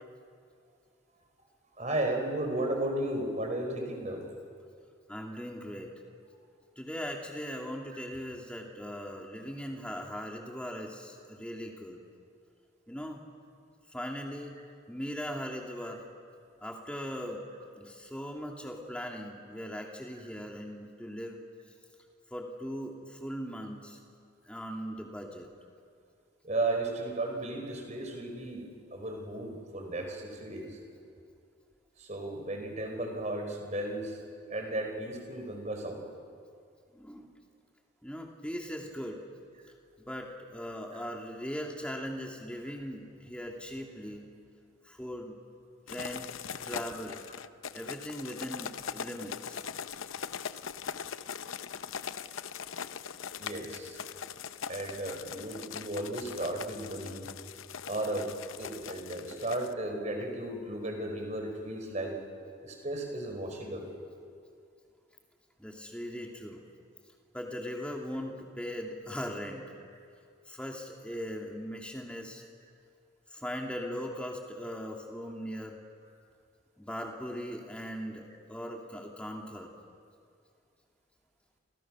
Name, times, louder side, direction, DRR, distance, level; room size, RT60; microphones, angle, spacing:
voice 1, 1.8-4.3 7.9-8.0 26.4-30.8 32.0-34.2 34.5-36.1 40.9-41.0 53.4-54.0 54.7-57.3 57.8-58.3 58.6-62.2 62.6-64.0, right 1 dB, 35° right, 3 dB, 4.9 m, -34 dB
voice 2, 5.1-5.9 6.8-12.0 12.9-13.2 13.9-14.6 14.9-16.0 16.6-17.4 17.8-21.4 22.3-24.0 24.4-25.5 36.9-37.3 38.0-39.2 40.1-44.2 44.9-45.4 45.9-46.3 46.6-47.2 47.7-49.6 65.6-66.6 67.3-69.6 70.5-72.4 73.3-75.8 76.8-79.7, equal, 5° left, 1 dB, 2.7 m, -39 dB
sound 1, 45.9-59.7, left 7 dB, 80° left, 0.7 m, -41 dB
29.5 x 27.5 x 6.3 m, 2.3 s
head